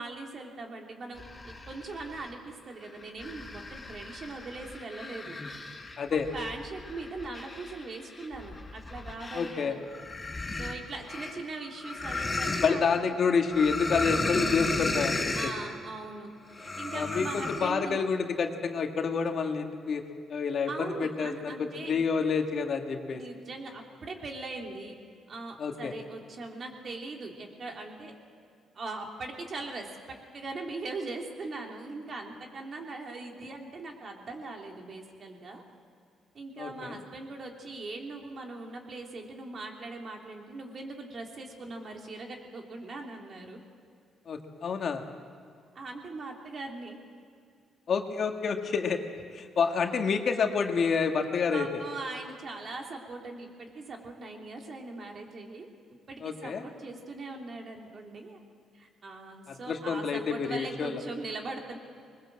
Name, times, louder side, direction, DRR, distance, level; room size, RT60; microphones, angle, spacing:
voice 1, 0.0-5.4 6.3-9.8 10.2-13.1 15.3-18.0 20.7-22.4 23.1-24.9 25.3-28.1 28.7-29.9 30.3-35.6 36.3-43.6 45.7-47.0 51.5-55.7 56.1-58.4 58.7-61.8, right 3 dB, 50° right, 1 dB, 3.1 m, -40 dB
sound 1, 1.2-2.3 2.8-9.6 9.9-12.7 13.5-15.6 16.5-17.7, left 2 dB, 20° left, 3.8 m, -35 dB
voice 2, 6.0-6.3 9.3-9.7 12.6-15.5 16.9-20.0 20.3-23.2 25.6-25.9 36.6-37.0 44.2-45.0 47.9-49.0 49.3-51.7 56.2-56.6 59.5-61.0, left 5 dB, 55° left, 4 dB, 1.8 m, -28 dB
21.0 x 20.5 x 7.6 m, 2.2 s
cardioid pair, 90°, 0 cm